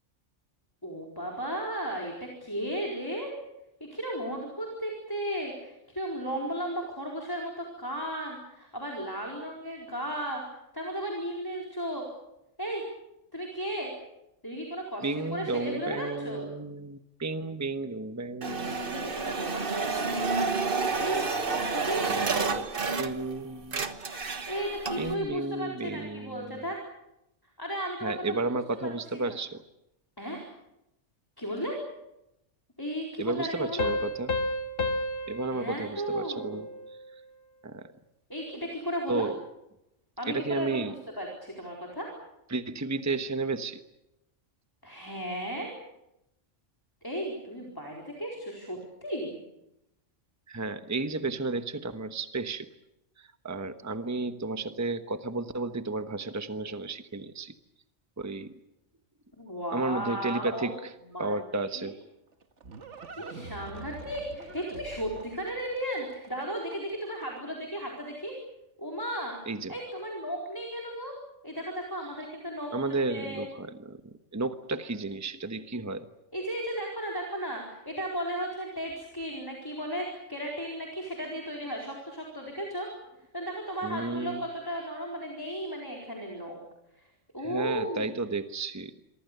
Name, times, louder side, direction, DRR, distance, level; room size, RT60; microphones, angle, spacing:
voice 1, 0.8-3.3 3.9-10.4 10.7-12.0 12.6-12.8 13.3-13.9 14.4-16.5 18.8-20.2 21.0-22.7 24.5-26.8 27.6-28.4 28.8-28.9 29.2-29.3 30.2-30.5 31.4-31.8 32.8-33.9 35.5-36.7 38.3-39.3 40.2-42.1 44.8-45.7 47.0-49.4 59.4-60.7 61.1-61.9 63.1-68.3 68.8-69.4 69.7-71.2 71.4-73.5 76.3-82.9 83.3-86.6 87.0-87.1 87.3-88.2, equal, 15° left, -1 dB, 4.4 m, -35 dB
voice 2, 15.0-19.1 22.1-22.6 23.0-23.8 25.0-26.6 28.0-29.6 33.2-34.3 35.3-37.0 37.6-37.9 39.1-39.4 40.3-41.0 42.5-43.8 50.5-52.7 53.2-57.5 58.2-58.5 59.7-60.9 61.2-62.0 69.5-69.7 72.7-76.1 83.8-84.5 87.4-88.9, right 3 dB, 15° right, 9 dB, 1.1 m, -33 dB
sound 1, 18.4-23.4 23.6-25.1, right 4 dB, 45° right, 1.6 m, -30 dB
Piano, 33.8-37.1, left 1 dB, 50° left, 1.4 m, -32 dB
Livestock farm animals working animals, 62.0-67.1, right 3 dB, 70° right, 1.8 m, -45 dB
27.5 x 24.0 x 6.8 m, 0.87 s
omnidirectional pair, 1.3 m